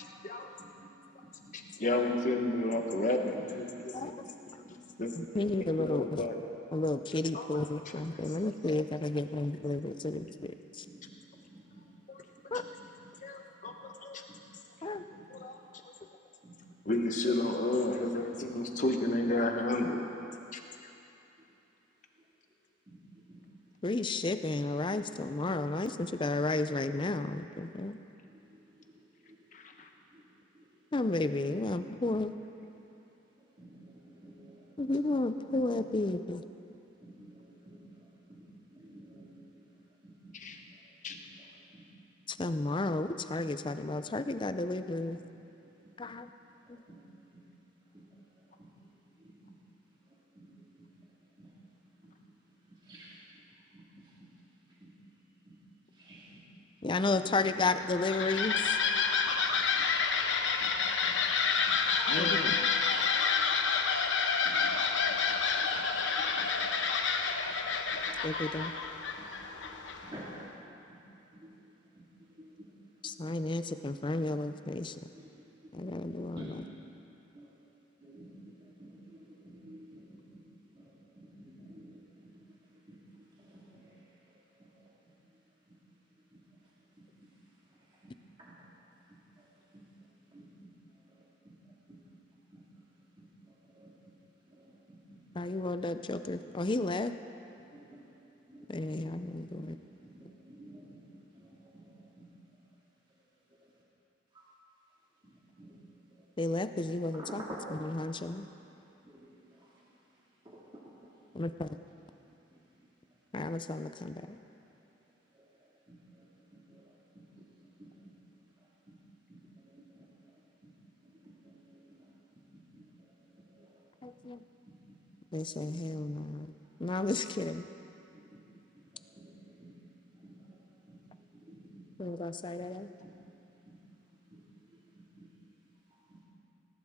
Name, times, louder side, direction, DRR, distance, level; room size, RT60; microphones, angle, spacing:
voice 1, 0.6-1.5 2.7-2.8 3.3-3.4 4.0-4.3 4.6-4.7 6.8-6.9 8.1-8.4 9.6-10.3 10.9-11.9 12.5-12.9 13.6-13.7 14.3-14.4 14.9-15.3 16.4-16.6 18.3-18.7 20.0-20.1 22.9-23.4 25.1-25.2 26.4-26.5 28.3-28.9 29.3-29.4 29.8-29.9 30.1-30.2 30.5-30.7 33.4-34.6 34.9-35.0 35.5-35.9 37.0-38.0 38.3-39.4 40.0-40.5 41.1-41.2 41.7-41.9 42.4-42.7 43.0-43.1 43.4-43.5 43.9-44.0 44.4-44.5 45.2-45.3 45.8-46.1 46.8-47.0 47.3-47.4 47.9-48.0 48.6-48.7 49.2-49.5 50.1-50.9 51.4-51.5 52.0-52.1 52.7-53.2 53.7-54.3 54.8-54.9 55.5-55.6 55.9-56.4 57.1-57.3 57.9-58.3 59.3-59.8 60.1-60.7 61.0-61.2 61.7-61.8 62.3-62.4 62.9-63.8 64.4-66.7 67.8-68.7 69.2-70.4 70.9-71.0 71.4-71.5 71.9-72.0 72.4-72.7 73.0-73.4 73.8-73.9 74.3-74.4 75.2-75.3 75.6-76.6 77.3-77.5 78.0-80.4 80.7-82.3 82.9-84.9 85.7-85.8 86.3-86.4 87.0-87.1 88.0-88.1 88.4-88.5 89.1-89.5 89.7-89.8 90.3-90.7 91.1-91.5 91.9-92.0 92.5-92.6 93.2-93.9 94.5-95.4 95.9-96.1 96.6-96.7 97.6-98.1 98.5-99.1 99.4-101.0 101.3-102.3 105.2-105.8 106.2-106.3 107.1-107.9 109.0-109.3 109.6-109.7 115.3-115.5 115.9-116.8 117.1-117.2 117.8-118.1 118.9-119.0 119.3-119.4 119.7-120.1 120.6-120.7 121.1-122.1 122.5-122.8 123.3-123.7 124.0-124.1 124.7-124.8 125.7-125.8 126.2-126.3 126.8-126.9 128.1-128.4 128.8-128.9 129.1-129.8 130.2-130.4 130.9-131.0 131.3-131.9 132.4-132.7 133.0-133.2 133.7-133.8 134.3-134.5 134.9-135.3 136.1-136.2, right 1 dB, 25° right, -7 dB, 2.2 m, -52 dB
voice 2, 1.5-4.2 4.6-5.1 5.8-6.4 7.3-7.9 12.1-12.2 13.2-14.2 15.3-15.6 16.8-20.0 20.5-20.6 29.5-29.9 31.9-32.0 40.3-40.6 41.0-41.2 62.1-62.6, left 2 dB, 40° left, 4 dB, 1.2 m, -32 dB
voice 3, 5.1-6.2 6.7-10.9 12.5-12.6 14.8-15.0 23.8-28.0 30.9-32.3 34.8-36.4 42.3-45.2 46.0-46.3 46.7-46.8 56.8-58.8 62.2-62.4 68.2-68.7 73.0-75.0 75.7-76.6 95.3-97.2 98.7-99.8 106.4-107.4 107.7-108.5 111.3-111.7 113.3-114.4 124.0-124.4 125.3-126.5 126.8-127.6 132.0-132.9, left 2 dB, 25° left, 10 dB, 0.5 m, -33 dB
sound 1, 57.7-70.3, left 5 dB, 75° left, 1.0 m, -29 dB
19.5 x 18.0 x 3.7 m, 2.9 s
head